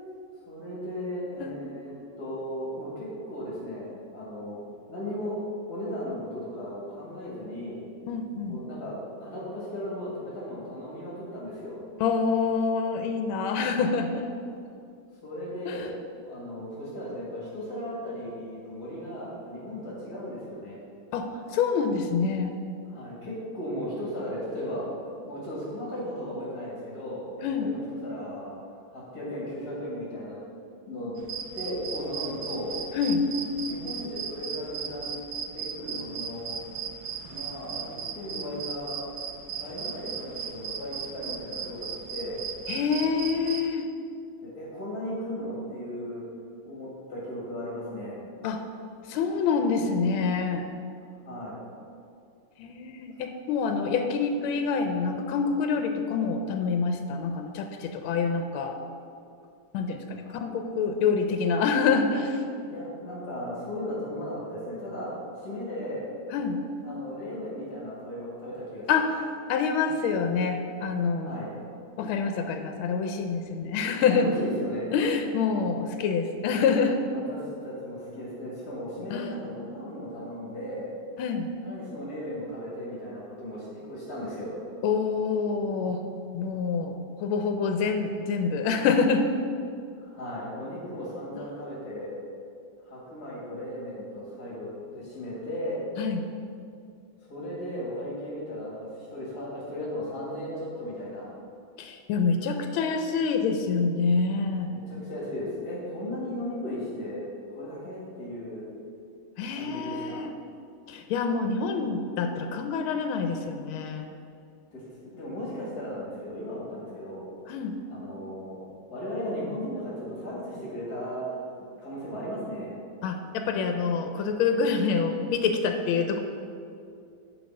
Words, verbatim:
それで、えーっと、まあ、結構ですね、あの、何にもお値段のこととかを考えずに、うんうん。もうなんか片っ端からもう食べたいもの頼みまくったんですよ。おー、いいな。それで、あの、そしたらですね、やっぱ一皿あたりの盛りが日本とは違うんですよね。あ、そうなんですね。はい、結構もう一皿で、例えば、もうちょっと細かいことは覚えてないですけど、うん。例えば一皿はっぴゃくえん、きゅうひゃくえんみたいなので、を頼むと、はい。日本でそれぐらいの値段で来るものの、まあ、いってんごばいか、倍はないと思いますけど、倍近いみたいな量が来て、へえ。でえ、こんなに来るのっていう思った記憶がありますね。あ、そうなんですね。はい。へえ。え、もうあの、焼肉以外のなんか韓国料理とかも頼みました。なんかあのチャプチェとか、ああいうなんか、なんていうんですかね、韓国料理的な。いや、なんか、そういうのは頼まなかったですね。ただ、締めで、はい。あの、冷麺みたいなの食べま、食べた気がしあ、ます。ありますよね。あの、はい。わかりますわかります。あれ美味しいんですよね。あれ美味しいですよね。もう好きです。私たちも好きです。で、しかも、締めになんかご飯も頼んで、はい。さらにその冷麺も食べてみたいなこともし結構したんですよ。おー、もう、ほぼほぼ全、全部。はい。お肉も散々食べて、白米と冷麺と最後で締めて、はい。それでお会計見たらなんか一人さん、一人頭さんぜんえんちょっとみたいな、いや、めちゃくちゃ安いですよね。めちゃくちゃ安いです。え、こんなに飲み食いしてこれだけっていうへ感じでした。え。いや、もう日本だったら考えられないですよね。です。でももしかしたらなんですけど、今思ったんですけど、はい。あの我々が日本人だからちょっと差別してくれた可能性もありますね。あ、やっぱりあの、孤独グルメを見てきたっていうと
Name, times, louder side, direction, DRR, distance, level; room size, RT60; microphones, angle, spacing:
voice 1, 0.5-4.6 4.9-5.4 5.7-7.8 8.5-11.8 15.2-16.0 16.2-20.8 22.9-24.9 25.2-28.6 28.9-30.4 30.8-31.2 31.5-32.8 33.6-35.2 35.5-36.5 37.3-39.0 39.6-42.4 44.4-46.2 46.6-48.2 51.2-51.6 60.3-60.4 62.7-66.1 66.8-68.9 71.2-71.5 74.1-74.9 77.1-80.9 81.6-84.5 89.9-92.2 92.8-95.8 97.3-101.3 104.7-108.6 109.5-110.2 114.7-117.2 117.9-118.6 118.9-121.4 121.8-122.7, equal, 50° left, -6 dB, 2.3 m, -36 dB
voice 2, 8.1-8.6 12.0-14.3 15.6-15.9 21.1-22.5 27.4-27.7 32.9-33.2 42.7-43.9 48.4-48.6 49.1-50.7 52.6-58.8 59.7-62.4 66.3-66.6 68.9-69.1 69.5-71.3 72.0-74.5 74.9-77.0 79.1-79.3 81.2-81.5 84.8-86.0 86.3-89.2 96.0-96.2 101.8-104.7 109.4-110.3 110.9-114.1 117.5-117.8 123.0-126.2, left 5 dB, 90° left, 6 dB, 1.4 m, -26 dB
sound 1, 31.2-43.7, right 7 dB, 75° right, 1.4 m, -37 dB
10.0 x 4.1 x 5.3 m, 2.4 s
omnidirectional pair, 2.3 m